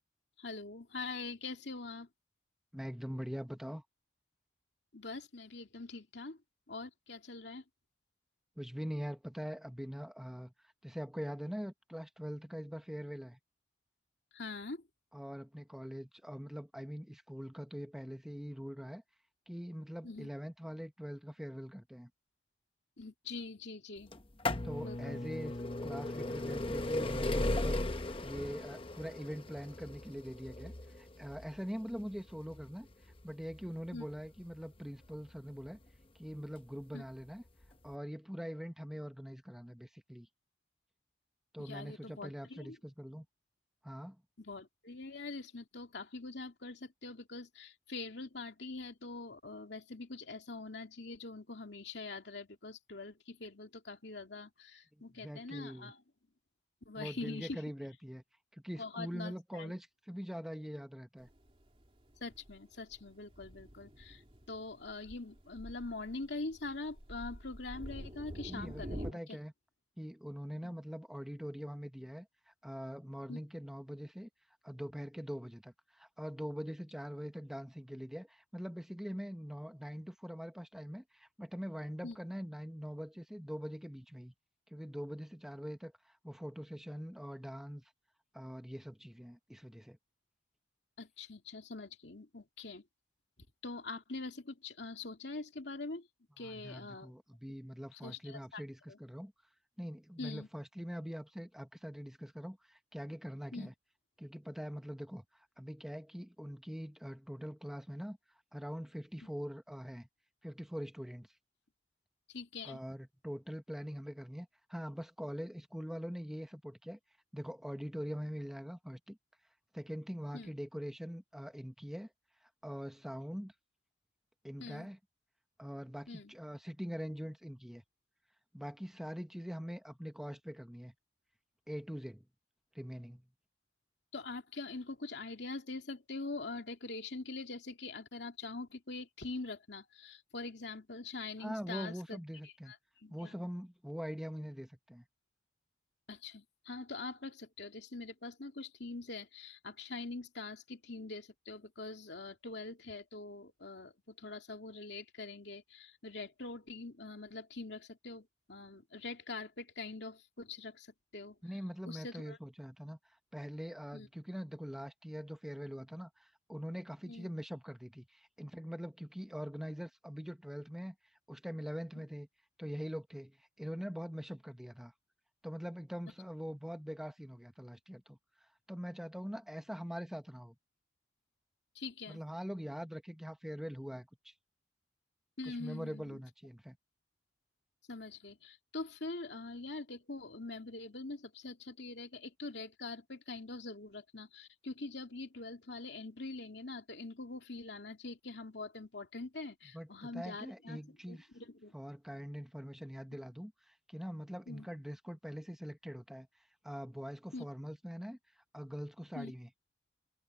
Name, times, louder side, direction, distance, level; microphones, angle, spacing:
voice 1, 0.4-2.1 4.9-6.4 6.7-7.6 14.3-14.8 20.0-20.3 23.0-24.1 24.8-25.2 33.9-34.0 36.9-37.0 41.6-42.8 44.4-56.0 56.8-57.6 58.8-59.7 62.2-64.2 64.5-69.2 70.6-70.7 73.3-73.4 82.0-82.2 91.0-92.8 93.6-96.1 96.4-97.1 97.9-98.6 98.9-99.0 100.2-100.5 103.5-103.7 112.3-112.8 120.3-120.5 124.6-124.9 126.1-126.3 134.1-142.2 142.4-142.8 143.0-143.3 146.1-160.9 161.1-161.4 161.9-162.4 163.9-164.1 167.1-167.3 181.7-182.2 185.4-186.2 187.9-201.8 204.5-204.7 207.3-207.5 209.1-209.3, left 3 dB, 70° left, 2.5 m, -44 dB
voice 2, 2.7-3.8 8.6-13.4 15.1-19.0 19.5-22.1 24.6-25.5 25.8-35.8 36.2-37.4 37.8-40.3 41.5-43.3 43.8-44.2 55.1-55.9 57.0-58.2 58.5-61.3 68.5-69.5 70.0-74.3 74.6-84.3 84.7-87.9 88.3-90.0 96.4-99.3 99.8-103.7 104.2-108.2 108.5-110.1 110.4-111.3 112.6-117.0 117.3-119.2 119.7-122.1 122.4-123.5 124.4-125.0 125.6-127.8 128.5-130.9 131.7-132.2 132.7-133.3 141.4-142.7 143.1-145.1 161.4-170.9 171.3-172.3 172.6-174.9 175.4-180.5 182.1-184.3 185.4-186.8 199.7-201.3 201.7-206.3 206.6-209.5, equal, ahead, 1.0 m, -43 dB
sound 1, 24.1-35.8 36.6-36.7 37.6-37.7 37.9-38.0, left 2 dB, 30° left, 0.9 m, -37 dB
Thunder, 61.2-69.1, equal, 30° right, 3.3 m, -48 dB
head